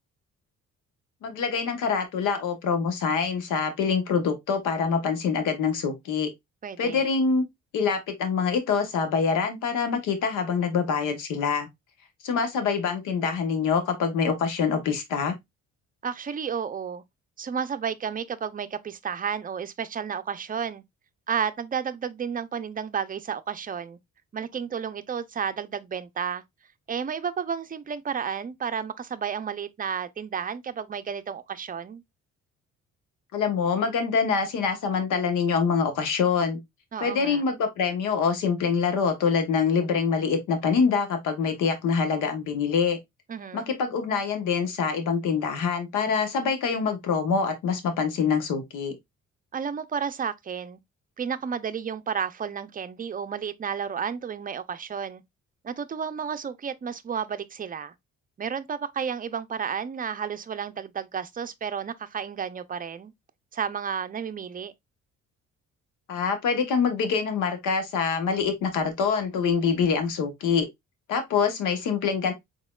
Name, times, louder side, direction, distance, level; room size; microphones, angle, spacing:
voice 1, 1.2-6.3 6.8-7.4 7.7-11.7 12.2-15.3 33.3-36.6 37.0-43.0 43.5-48.9 66.1-70.7 71.1-72.3, left 5 dB, 85° left, 1.1 m, -25 dB
voice 2, 6.6-7.0 16.0-17.0 17.4-20.8 21.3-24.0 24.3-26.4 26.9-32.0 36.9-37.4 43.3-43.7 49.5-50.8 51.2-55.2 55.6-57.9 58.4-63.1 63.5-64.7, right 7 dB, 30° right, 0.5 m, -32 dB
4.2 x 3.6 x 2.3 m
cardioid pair, 90°, 30 cm